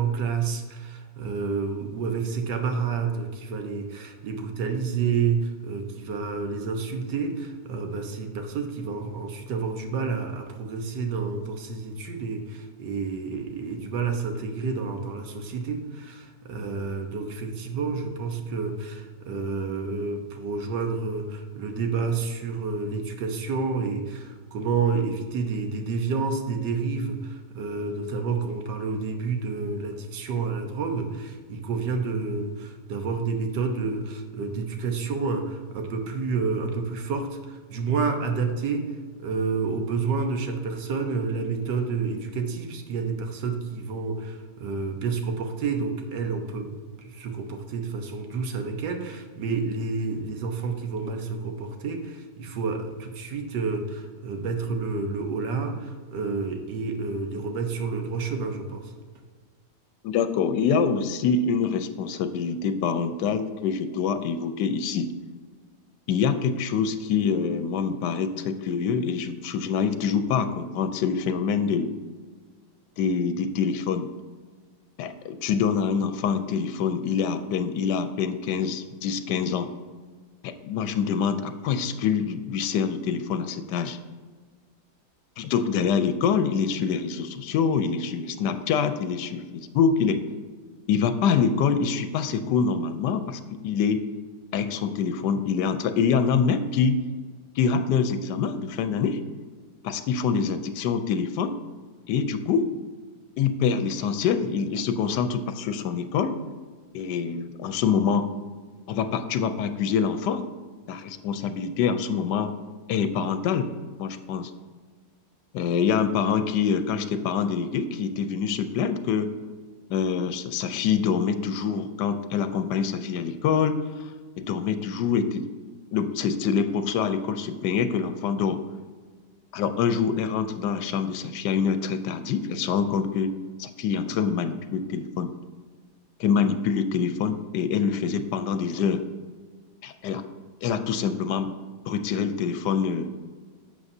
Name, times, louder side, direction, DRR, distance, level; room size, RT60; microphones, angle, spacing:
voice 1, 0.0-38.9 39.2-46.7 47.0-58.9, right 4 dB, 90° right, 5 dB, 1.6 m, -29 dB
voice 2, 60.0-65.1 66.1-71.9 73.0-74.1 75.0-79.7 80.4-84.0 85.4-90.2 90.9-94.0 94.5-97.0 97.6-99.2 99.8-101.6 102.1-102.7 103.4-106.4 106.9-108.3 108.9-110.5 110.9-112.5 112.9-113.7 114.0-114.5 115.5-119.3 119.9-124.1 124.4-125.4 125.9-128.6 129.5-135.3 136.2-139.0 139.8-140.2 140.6-141.5 141.9-143.1, left 6 dB, 85° left, 10 dB, 1.2 m, -25 dB
11.0 x 7.0 x 2.7 m, 1.5 s
omnidirectional pair, 1.8 m